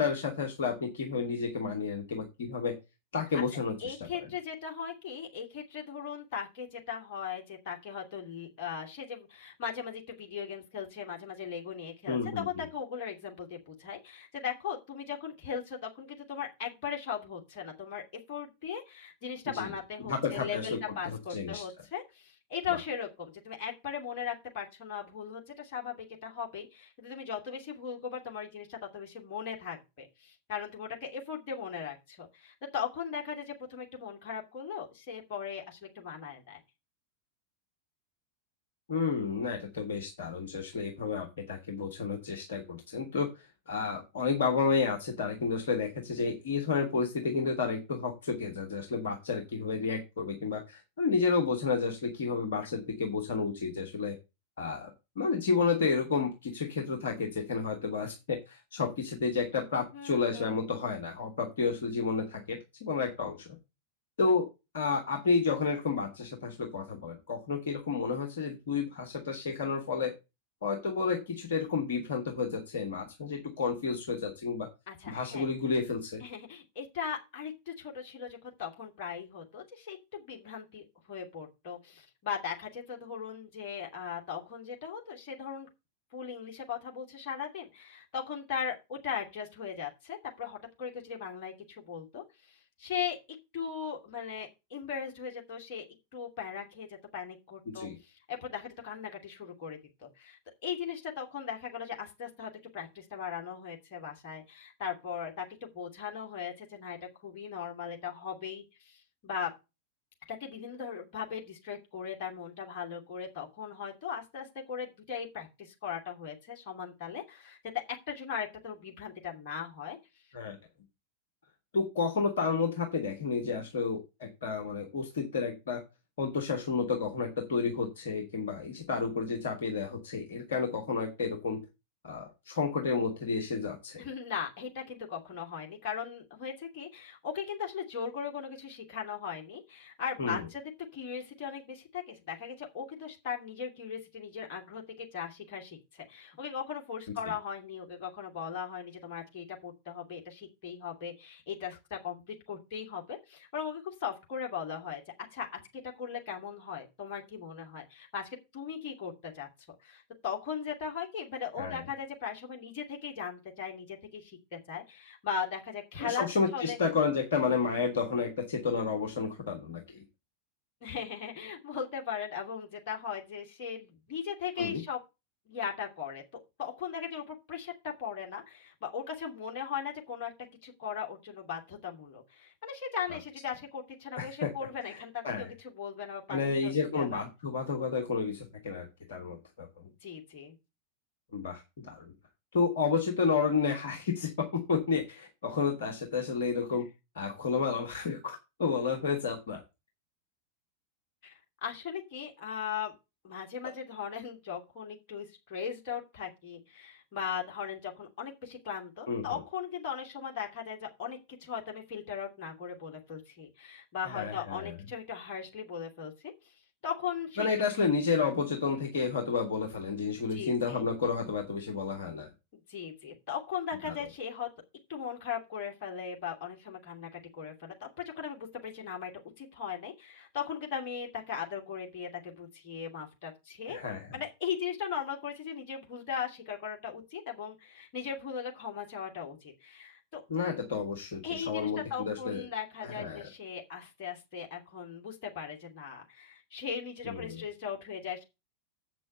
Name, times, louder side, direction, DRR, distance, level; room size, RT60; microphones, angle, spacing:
voice 1, 0.0-2.8 3.1-4.1 12.1-12.5 19.5-19.7 20.1-20.8 21.0-21.7 22.7-22.8 38.9-54.2 54.6-63.6 64.2-64.5 64.7-70.1 70.6-74.7 75.1-76.2 97.7-98.0 120.3-120.6 121.7-125.8 126.2-131.6 132.0-134.0 140.2-140.4 147.2-147.3 161.6-161.8 166.0-170.0 174.6-174.8 184.2-184.5 184.9-185.5 186.3-189.9 191.3-192.1 192.5-196.9 197.1-199.6 209.1-209.4 214.0-214.7 217.4-222.3 223.8-223.9 233.7-234.1 240.3-241.8 242.1-242.4 242.8-243.3 247.0-247.4, left 5 dB, 60° left, 2 dB, 1.6 m, -31 dB
voice 2, 3.8-18.0 18.3-36.6 59.9-60.6 74.9-75.5 76.2-85.7 86.1-93.2 93.5-95.8 96.1-109.5 110.3-117.6 118.1-120.0 134.0-155.0 155.3-159.5 159.8-166.3 166.5-166.8 170.8-175.0 175.5-176.2 176.6-180.3 180.6-187.2 190.0-190.5 201.2-202.9 203.2-216.5 216.8-217.5 220.2-220.8 222.7-224.5 224.9-229.1 229.4-233.8 234.1-240.2 241.2-248.2, left 7 dB, 45° left, 0 dB, 2.6 m, -38 dB
7.8 x 6.1 x 6.7 m, 0.26 s
figure-of-eight pair, 90°, 0 cm